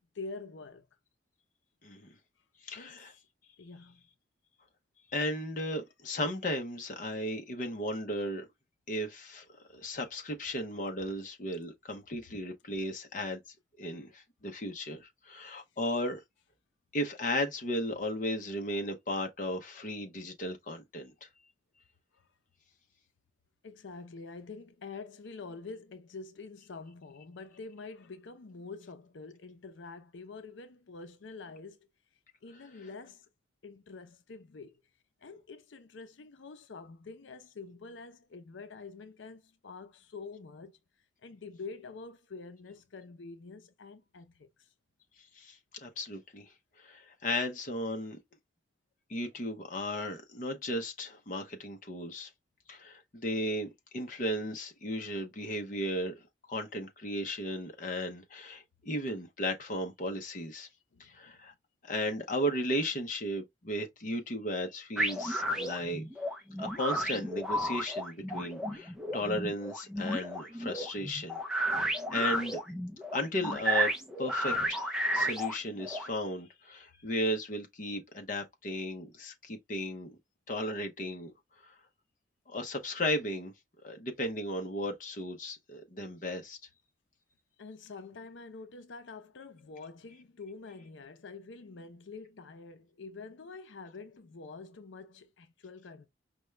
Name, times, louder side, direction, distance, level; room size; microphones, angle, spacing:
voice 1, 0.1-0.9 2.7-3.1 3.6-4.0 23.6-31.9 32.4-33.2 33.6-34.8 35.2-40.8 41.2-44.7 60.9-61.4 65.4-65.7 87.6-96.1, left 4 dB, 85° left, 0.6 m, -46 dB
voice 2, 2.6-3.1 5.1-8.5 8.9-9.4 9.7-13.4 13.8-16.2 16.9-21.3 45.4-46.5 46.8-48.2 49.1-52.3 52.7-56.1 56.5-60.7 61.0-61.5 61.8-66.0 66.6-72.6 73.1-73.9 74.2-80.2 80.5-81.3 81.6-81.7 82.5-83.5 83.8-86.6, left 1 dB, 45° left, 0.8 m, -35 dB
sound 1, 65.0-76.1, right 1 dB, 5° right, 0.5 m, -33 dB
5.1 x 2.3 x 3.2 m
head